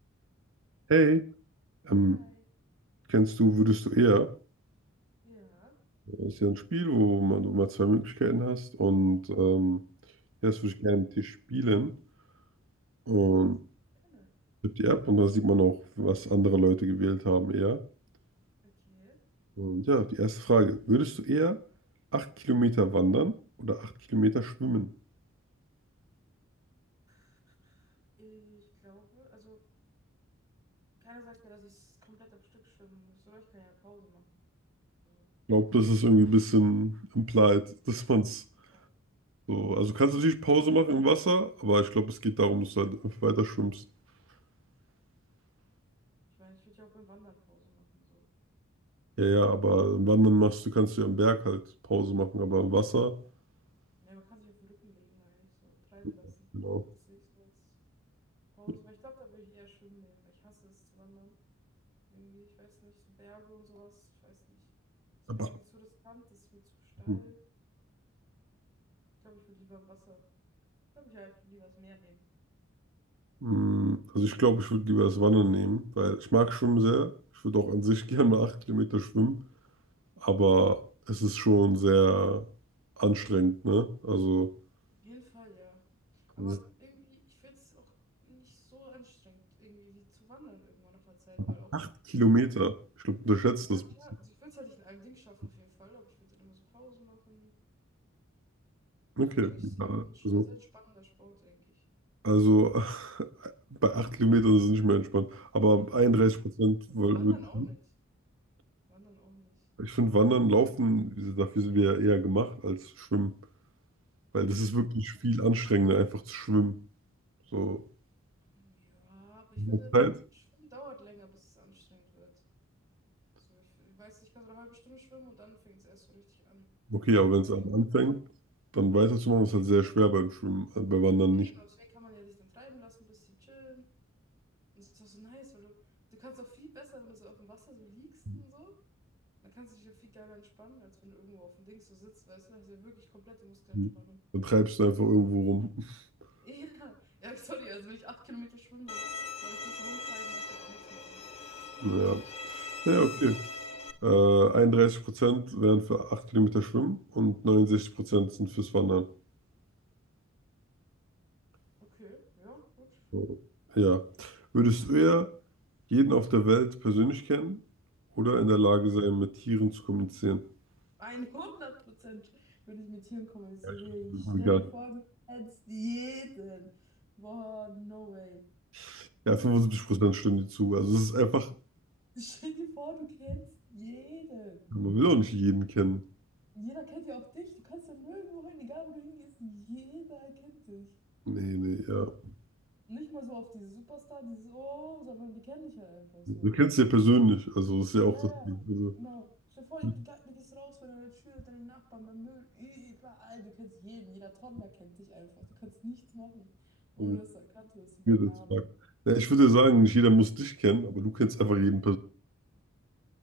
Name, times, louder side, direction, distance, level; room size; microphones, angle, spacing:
voice 1, 0.9-1.2 1.8-2.2 3.1-4.3 6.1-9.8 10.4-11.9 13.1-13.6 14.6-17.8 19.6-21.6 22.1-24.9 35.5-38.4 39.5-43.8 49.2-51.6 51.9-53.2 56.5-56.8 65.3-65.5 67.1-67.2 73.4-77.1 77.4-79.4 80.2-80.8 81.1-82.5 83.0-84.5 86.4-86.6 91.5-92.8 93.0-93.8 99.2-100.5 102.2-103.3 103.8-107.7 109.8-113.3 114.3-116.8 117.5-117.8 119.6-120.2 126.9-128.2 128.7-131.5 143.7-143.9 144.3-145.9 151.8-153.4 154.0-159.1 163.1-163.4 163.7-165.3 165.9-167.6 168.2-170.4 174.3-174.6 178.8-181.5 184.7-186.0 191.3-192.1 196.3-198.1 198.7-199.0 207.0-207.2 208.1-208.6 209.1-212.0, right 2 dB, 80° right, 0.9 m, -25 dB
voice 2, 2.0-2.4 5.2-5.7 13.4-13.6 14.0-14.3 18.6-19.2 27.1-29.6 31.0-34.2 35.0-35.3 38.7-38.9 46.4-48.3 54.0-56.3 57.1-57.5 58.6-61.3 62.1-64.6 65.4-67.4 69.2-70.2 71.0-72.2 85.0-85.8 86.1-87.9 88.2-91.7 92.4-92.5 93.7-97.5 99.3-101.6 107.1-107.8 108.9-109.6 118.6-119.9 120.6-122.3 123.4-126.7 127.4-127.6 127.9-128.0 131.3-133.8 134.7-135.7 136.1-138.7 139.4-144.2 146.4-151.3 161.9-163.0 171.0-178.4 182.1-183.4 183.7-184.7 186.5-190.9 192.9-196.6 198.1-198.5 199.0-208.6, right 1 dB, 15° right, 6.0 m, -48 dB
Bowed string instrument, 148.9-153.9, left 4 dB, 30° left, 1.3 m, -41 dB
29.0 x 10.0 x 3.6 m
head